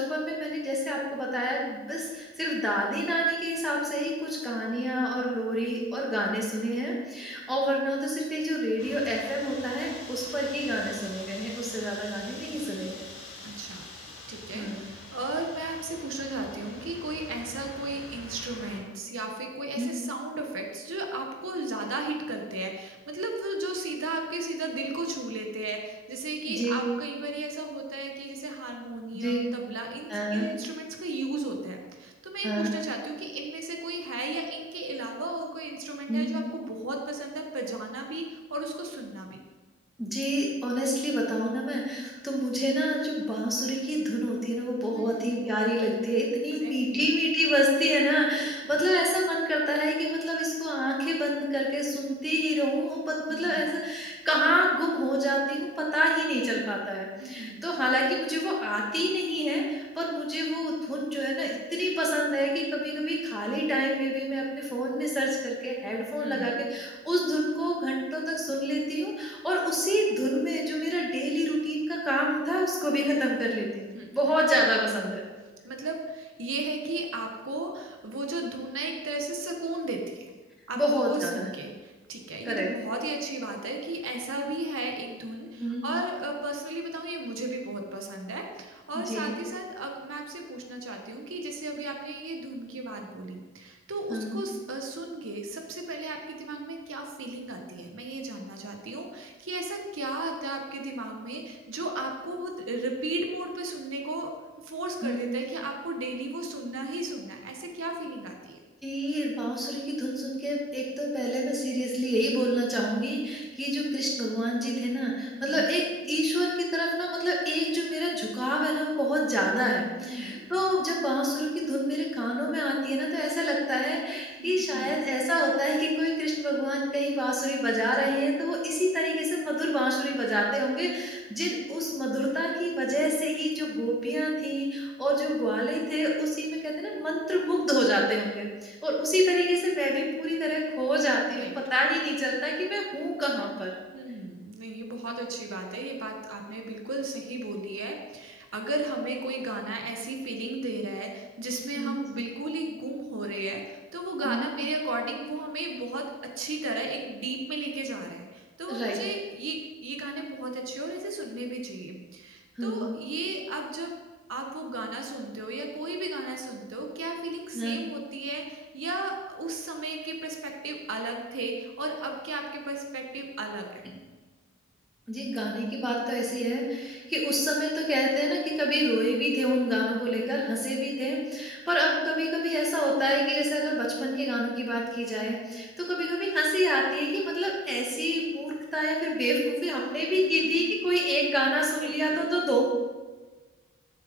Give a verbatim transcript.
बचपन में मैंने जैसे आपको बताया, बस सिर्फ दादी-नानी के हिसाब से ही कुछ कहानियाँ और लोरी और गाने सुने हैं, और वरना तो सिर्फ ये जो रेडियो एफएम होता है उस पर ही गाने सुने गए हैं, उससे ज़्यादा गाने नहीं सुने गए। अच्छा, ठीक है। हुँ। और मैं आपसे पूछना चाहती हूँ कि कोई ऐसा कोई इंस्ट्रूमेंट्स या फिर कोई हुँ, ऐसे हुँ। साउंड इफ़ेक्ट्स जो आपको ज़्यादा हिट करते हैं? मतलब वो जो सीधा आपके सीधा दिल को छू लेते हैं। जैसे कि जी, आप कई बारी ऐसा होता है कि जैसे जी। हारमोनियम, तबला इन हाँ, इन हाँ। इंस्ट्रूमेंट्स का यूज़ होता है। तो मैं ये हाँ, पूछना हाँ। चाहती हूँ कि इनमें से कोई है या इनके अलावा और कोई इंस्ट्रूमेंट है जो हुँ। आपको बहुत पसंद है बजाना भी और उसको सुनना भी? जी, ऑनेस्टली बताऊँ ना मैं, तो मुझे ना जो बाँसुरी की धुन होती है ना, वो बहुत ही हुँ, प्यारी लगती है। इतनी एग्ज़ैक्टली। मीठी-मीठी बजती है ना, मतलब ऐसा मन करता है कि मतलब इसको आँखें बंद करके सुनती ही रहूँ, पत मतलब हुँ, ऐसा कहाँ गुम हो जाती हूँ, पता ही नहीं चल पाता है। हुँ, तो हालाँकि मुझे वो आती नहीं है, पर मुझे वो धुन जो है ना इतनी पसंद है कि कभी-कभी खाली टाइम में भी मैं अपने फ़ोन में सर्च करके हेडफ़ोन लगा के हुँ, उस धुन को घंटों तक सुन लेती हूँ, और उसी धुन में जो मेरा डेली रूटीन का काम होता है उसको भी खत्म कर लेती हूँ। हुँ। बहुत ज़्यादा पसंद है। मतलब ये है कि आपको वो जो धुन है एक तरह से सुकून देती है, आपको बहुत वो ज़्यादा। सुन के। ठीक है, ये तो करेक्ट। बहुत ही अच्छी बात है कि ऐसा भी है एक धुन। हुँ, और हुँ। अ, पर्सनली बताऊँ ये मुझे भी बहुत पसंद है। और जी। साथ ही साथ अब मैं आपसे पूछना चाहती हूँ कि जैसे अभी आपने ये धुन की बात बोली, तो उसको स हुँ। अ, सुन के सबसे पहले आपके दिमाग में क्या फीलिंग आती है? मैं ये जानना चाहती हूँ कि ऐसा क्या आता है आपके दिमाग में जो आपको वो रिपीट मोड पे सुनने को फ़ोर्स कर हुँ, देता है हुँ। कि आपको डेली वो सुनना ही सुनना है, ऐसे क्या फीलिंग आती है? ये बाँसुरी की धुन सुन के एक तो पहले मैं सीरियसली यही बोलना चाहूँगी कि जो कृष्ण भगवान जी थे ना, मतलब हुँ, एक ईश्वर की तरफ ना, मतलब एक जो मेरा झुकाव है ना वो बहुत ज़्यादा है। हुँ, तो जब बाँसुरी की धुन मेरे कानों में आती है ना, तो ऐसा लगता है कि हुँ, शायद ऐसा होता है कि कोई कृष्ण भगवान कहीं बाँसुरी बजा रहे हैं, तो वो इसी तरीके से मधुर बाँसुरी बजाते होंगे, जिन उस मधुरता की वजह से ही जो गोपियाँ थीं और जो ग्वाले थे, उसी में कहते हैं ना मंत्रमुग्ध हो जाते होंगे। और उसी तरीके से मैं भी पूरी तरह खो जाती हूँ, राइट। पता ही नहीं चलता कि मैं हूँ कहाँ पर। हुँ, नहीं ये बहुत अच्छी बात है, ये बात आपने बिल्कुल सही बोली है। अगर हमें कोई गाना ऐसी फीलिंग दे रहा है, जिसमें हुँ, हम बिल्कुल ही गुम हो रहे हैं, तो वो हुँ, गाना मेरे अकॉर्डिंग वो हमें बहुत अच्छी तरह एक डीप में लेके जा रहा है। तो मुझे राइट। ये ये गाने बहुत अच्छे और इसे सुनने भी चाहिए। हुँ, तो हुँ, ये अब जब आप वो गाना सुनते हो या कोई भी गाना सुनते हो, क्या फीलिंग हाँ। सेम होती है या उस समय के पर्सपेक्टिव अलग थे और अब के आपके पर्सपेक्टिव अलग है? जी, गाने की बात तो ऐसी है कि उस समय तो कहते हैं ना कि कभी रोए भी थे उन गानों को लेकर, हँसे भी थे। पर अब कभी-कभी ऐसा होता है कि जैसे अगर बचपन के गानों की बात की जाए, तो कभी-कभी हँसी आती है कि मतलब ऐसी मूर्खता या फिर बेवकूफ़ी हमने भी की थी कि कोई एक गाना सुन लिया था तो दो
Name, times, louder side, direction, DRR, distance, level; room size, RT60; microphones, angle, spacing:
voice 1, 0.0-13.1 14.5-14.8 19.8-19.9 26.5-26.8 29.1-29.4 30.1-30.5 32.4-32.7 36.1-36.3 40.0-75.2 80.8-81.4 82.4-82.7 85.6-85.9 88.9-89.3 94.1-94.4 105.0-105.2 108.8-143.8 151.8-152.0 154.2-154.5 158.7-159.0 162.6-162.9 167.5-167.8 175.1-192.7, equal, ahead, -4 dB, 1.5 m, -28 dB
sound 1, 8.8-18.8, left 2 dB, 80° left, 2.4 m, -45 dB
voice 2, 13.4-13.8 14.3-39.4 44.9-45.5 46.6-47.0 48.6-48.8 53.3-53.7 57.2-57.6 66.2-66.6 73.9-74.1 75.6-80.3 80.7-104.3 104.6-108.6 115.3-115.7 120.0-120.4 124.4-124.9 127.8-128.0 141.3-141.5 143.9-156.1 156.4-163.9 164.3-173.8 189.7-190.5 191.8-192.3, right 2 dB, 75° right, 3 dB, 1.0 m, -35 dB
8.5 x 7.2 x 3.6 m, 1.3 s
head